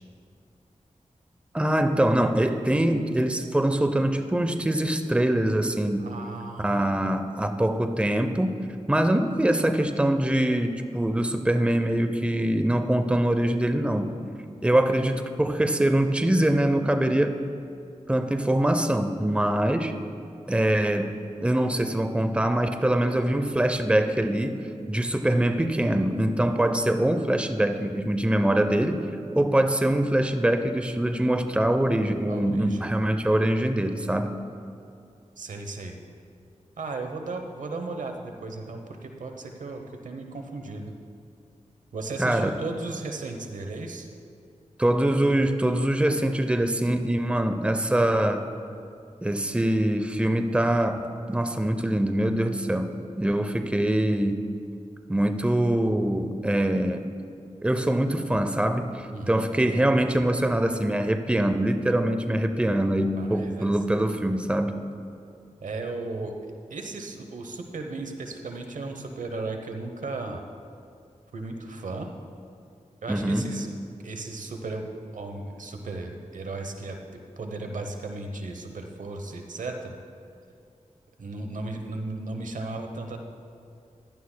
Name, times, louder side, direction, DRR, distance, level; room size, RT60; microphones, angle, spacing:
voice 1, 1.5-6.1 6.6-8.6 8.9-14.1 14.6-17.4 18.1-19.9 20.5-24.6 24.9-29.0 29.4-34.3 42.2-42.6 44.8-48.4 49.2-51.0 51.3-54.5 55.1-57.0 57.6-64.8 73.1-73.5, right 1 dB, 10° right, 7 dB, 0.6 m, -24 dB
voice 2, 6.0-7.5 32.3-32.9 35.4-36.0 36.8-40.9 41.9-44.1 59.1-59.5 63.2-64.0 65.6-66.4 66.7-70.4 71.3-72.1 73.0-73.7 74.0-74.9 75.1-79.9 81.2-83.2, right 3 dB, 85° right, 4 dB, 0.8 m, -35 dB
15.5 x 11.5 x 2.2 m, 2.4 s
wide cardioid pair, 60°, 13 cm